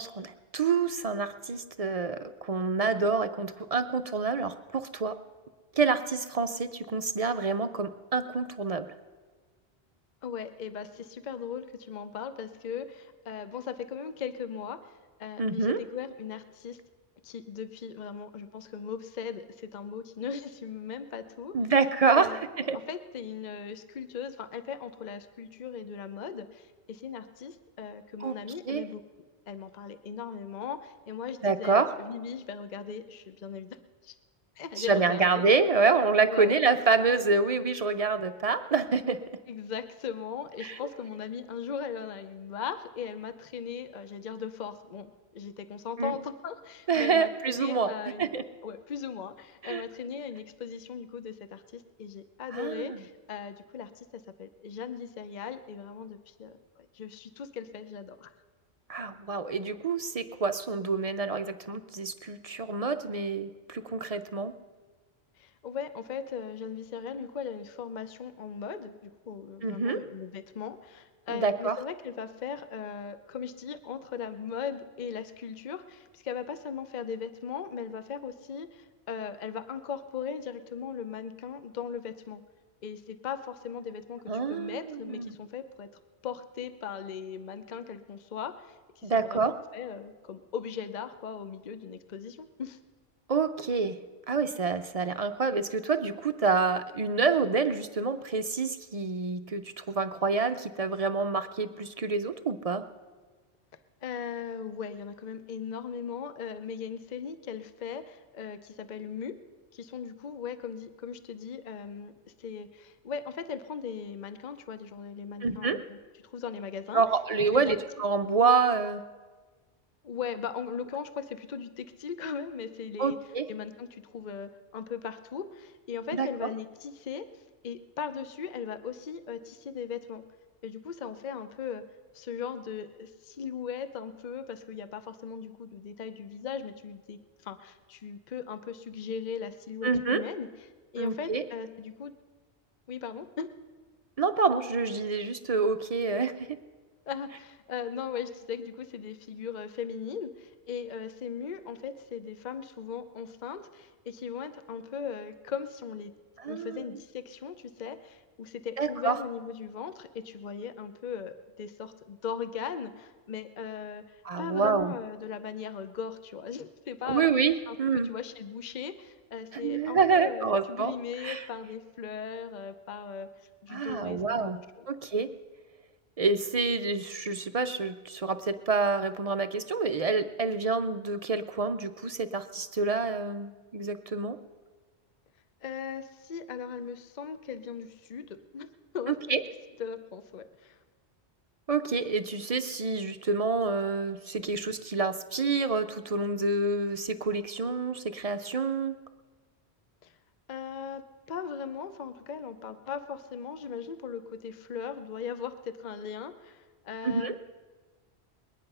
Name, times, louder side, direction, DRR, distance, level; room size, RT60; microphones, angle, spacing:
voice 1, 0.0-5.1 5.8-8.9 15.4-15.8 21.5-22.8 28.2-28.3 28.7-28.8 31.4-31.9 34.8-39.2 40.6-40.8 46.0-46.1 46.9-47.9 48.2-48.4 49.6-49.8 52.5-53.0 58.9-64.5 69.6-70.0 71.3-71.8 84.3-85.3 89.0-89.5 93.3-94.0 94.3-102.8 115.4-115.8 116.9-119.0 123.0-123.5 126.1-126.3 139.8-140.2 141.0-141.4 144.2-146.5 156.4-156.8 158.8-159.1 164.3-164.9 167.1-168.1 169.5-171.4 173.7-174.6 174.9-175.3 176.2-184.4 189.3-189.4 191.7-199.0 207.0-207.3, right 4 dB, 45° right, 10 dB, 0.5 m, -27 dB
voice 2, 10.2-14.9 15.2-16.8 17.2-21.6 22.1-22.4 22.7-29.0 29.5-34.1 34.6-35.5 36.3-36.5 39.5-48.3 48.6-58.3 65.4-82.4 82.8-84.2 84.5-85.9 86.2-92.8 104.0-109.3 109.7-112.1 112.4-116.0 116.3-117.0 117.5-117.7 120.0-123.2 123.5-127.2 127.6-130.2 130.6-131.8 132.1-140.5 140.9-142.1 142.9-143.5 147.1-156.1 156.4-167.3 167.7-173.3 173.6-174.8 185.6-188.7 188.9-189.4 189.8-190.8 200.0-200.1 200.5-201.0 201.3-207.5, left 7 dB, 45° left, 11 dB, 0.7 m, -38 dB
21.0 x 10.0 x 5.5 m, 1.4 s
omnidirectional pair, 1.1 m